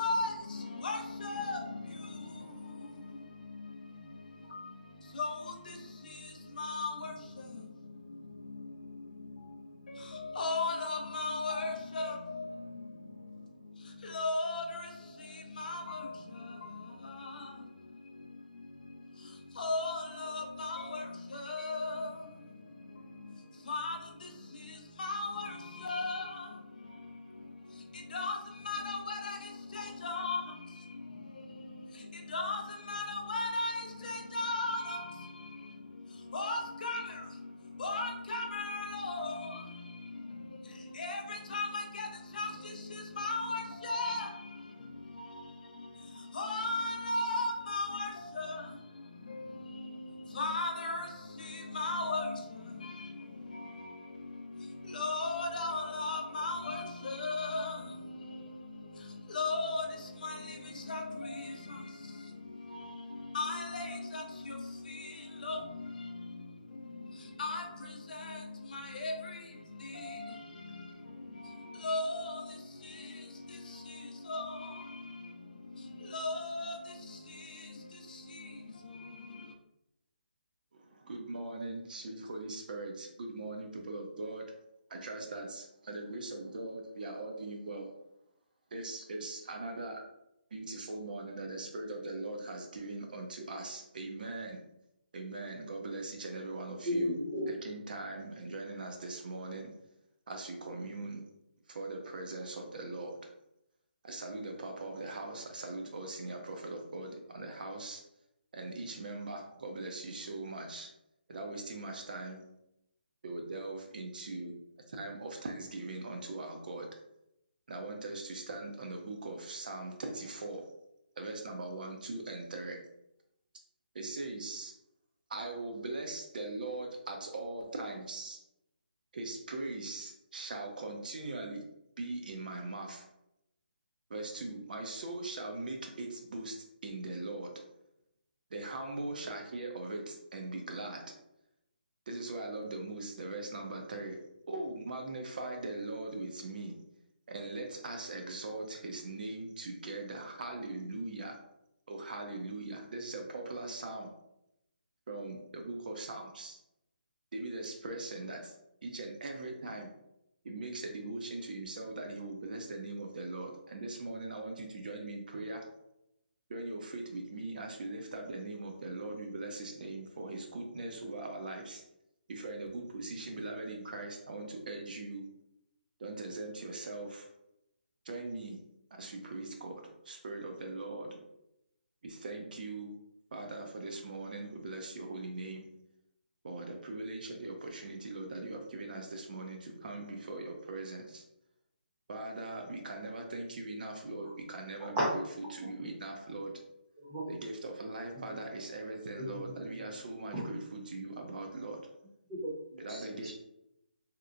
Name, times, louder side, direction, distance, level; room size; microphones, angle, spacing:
voice 1, 0.0-79.5, left 2 dB, 55° left, 0.4 m, -38 dB
voice 2, 80.7-84.4 84.9-87.9 88.7-90.0 90.5-94.6 95.1-97.1 97.5-99.7 100.3-101.2 101.7-103.2 104.0-108.0 108.5-110.9 111.3-112.4 113.2-114.5 114.9-116.9 117.7-120.6 121.2-122.8 123.9-124.7 125.3-128.4 129.1-131.6 132.0-133.1 134.1-136.6 136.8-137.5 138.5-141.0 142.1-144.2 144.5-146.8 147.3-151.4 151.9-154.1 155.1-156.6 157.3-158.5 158.8-159.9 160.4-165.6 166.5-171.8 172.3-175.2 176.0-177.3 178.1-178.6 178.9-181.2 182.0-182.9 183.3-185.7 186.4-191.2 192.1-195.0 195.5-196.5 197.3-201.8 202.8-203.3, right 2 dB, 55° right, 0.5 m, -40 dB
voice 3, 96.8-97.5 194.8-195.2 195.8-195.9 197.0-197.3 198.1-198.3 199.1-199.9 200.3-200.5 202.3-203.3, equal, 15° right, 0.7 m, -35 dB
2.9 x 2.0 x 2.4 m
hypercardioid pair, 165°, 6 cm